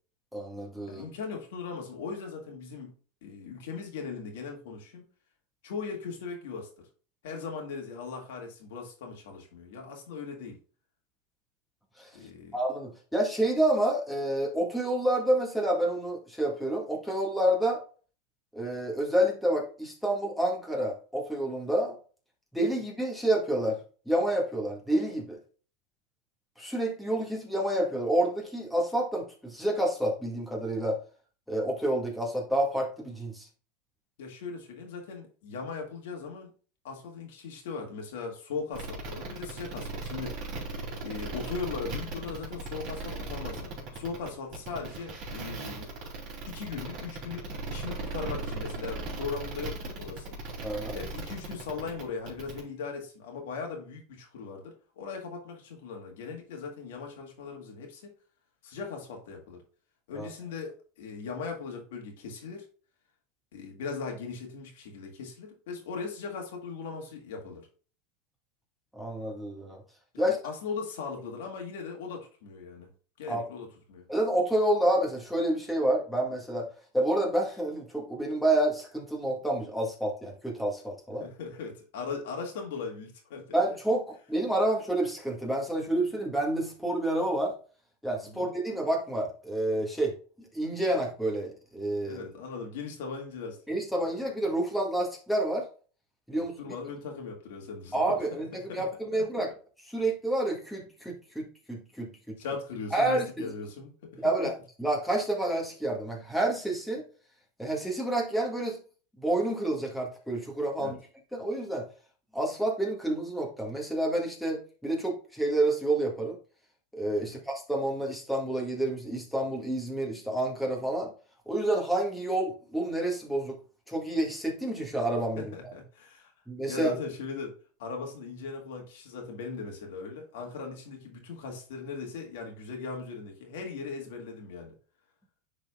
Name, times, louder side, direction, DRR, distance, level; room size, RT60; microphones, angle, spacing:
voice 1, 0.3-1.0 12.0-12.1 12.5-17.8 18.5-22.0 22.5-23.8 24.1-25.4 26.6-31.0 31.5-33.5 50.6-51.0 60.1-60.3 68.9-69.8 70.2-70.4 73.3-73.4 74.1-76.7 76.9-81.2 83.5-87.5 88.0-92.2 93.7-95.7 96.3-96.8 97.9-98.5 98.7-99.5 99.9-102.4 102.9-103.3 104.2-104.5 104.8-107.0 107.6-108.8 109.2-111.0 111.3-111.9 112.3-116.4 116.9-121.1 121.5-123.6 123.9-125.4 126.5-126.9, right 1 dB, ahead, -1 dB, 1.8 m, -29 dB
voice 2, 0.9-2.9 3.2-5.0 5.6-6.7 7.2-10.6 12.1-12.6 34.2-36.5 36.8-40.5 41.0-45.9 46.5-50.4 50.9-58.1 58.6-59.6 60.1-62.7 63.5-67.7 70.1-72.9 73.2-74.1 81.2-83.6 88.2-88.5 92.0-93.6 96.3-99.2 102.4-104.3 110.8-111.0 117.3-117.4 125.4-126.3 126.7-134.7, left 5 dB, 80° left, 2 dB, 2.0 m, -39 dB
sound 1, 38.7-52.6, right 3 dB, 40° right, 3.1 m, -37 dB
10.0 x 4.1 x 2.4 m, 0.39 s
supercardioid pair, 140°, 0 cm